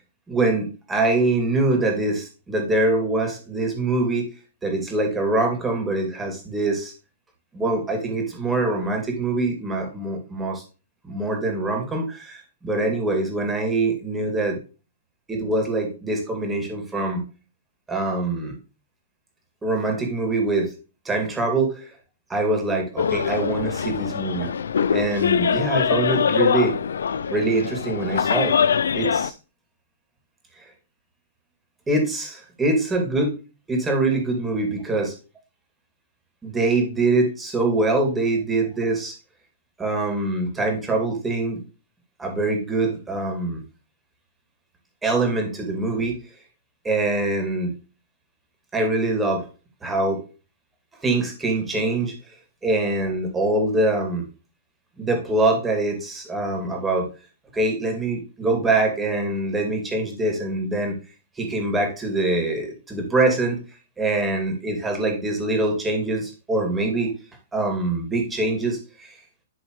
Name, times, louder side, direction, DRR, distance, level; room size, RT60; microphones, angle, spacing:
voice 1, 0.3-4.3 4.6-6.9 7.5-10.6 11.0-14.6 15.3-17.2 17.9-18.5 19.6-20.7 21.0-21.7 22.3-24.5 24.9-26.8 27.3-28.5 28.9-29.3 31.9-33.3 33.7-35.1 36.4-39.1 39.8-41.6 42.2-43.6 45.0-46.2 46.8-47.7 48.7-49.5 49.8-50.2 51.0-52.1 52.6-54.2 55.0-57.1 57.5-61.0 61.4-63.6 64.0-67.1 67.5-69.2, right 2 dB, 10° right, 3 dB, 2.4 m, -24 dB
sound 1, 23.0-29.3, left 7 dB, 85° left, 0.4 m, -23 dB
11.0 x 3.9 x 3.1 m, 0.32 s
hypercardioid pair, 140°, 0 cm